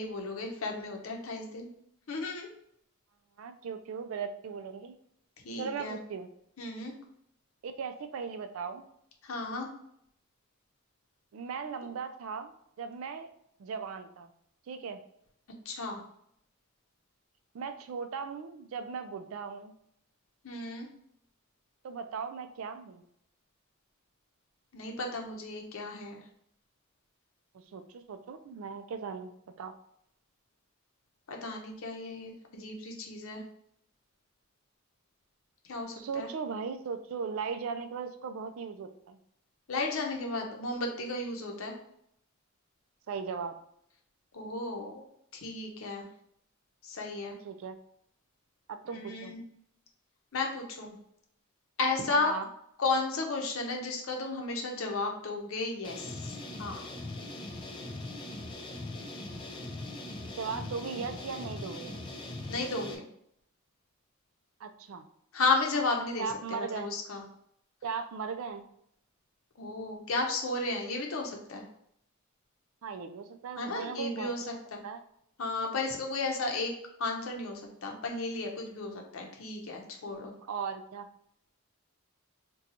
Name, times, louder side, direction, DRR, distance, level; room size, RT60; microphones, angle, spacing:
voice 1, 0.0-1.7 2.1-2.5 5.4-6.0 6.6-6.9 9.2-9.7 15.7-16.0 20.4-20.9 24.7-26.2 31.3-33.4 35.7-36.3 39.7-41.8 44.3-45.0 45.3-46.1 46.8-47.4 48.9-49.4 50.3-51.0 51.8-52.3 52.8-56.8 62.5-63.0 65.3-67.2 69.6-71.7 73.6-74.8 75.4-76.7 77.0-80.3, left 3 dB, 70° left, 2 dB, 0.7 m, -34 dB
voice 2, 3.4-4.9 5.6-6.3 7.6-8.8 11.3-13.3 13.6-14.3 14.7-15.0 17.5-19.7 21.8-23.0 27.5-29.3 29.6-29.7 36.0-39.2 43.1-43.6 47.4-47.8 48.7-49.4 52.2-52.5 60.2-62.0 64.6-65.1 66.2-66.9 67.8-68.6 72.8-74.6 74.8-75.0 80.5-81.1, right 5 dB, 75° right, 8 dB, 0.4 m, -38 dB
sound 1, 55.8-63.0, left 2 dB, 25° left, 0.4 m, -41 dB
2.8 x 2.3 x 3.9 m, 0.72 s
head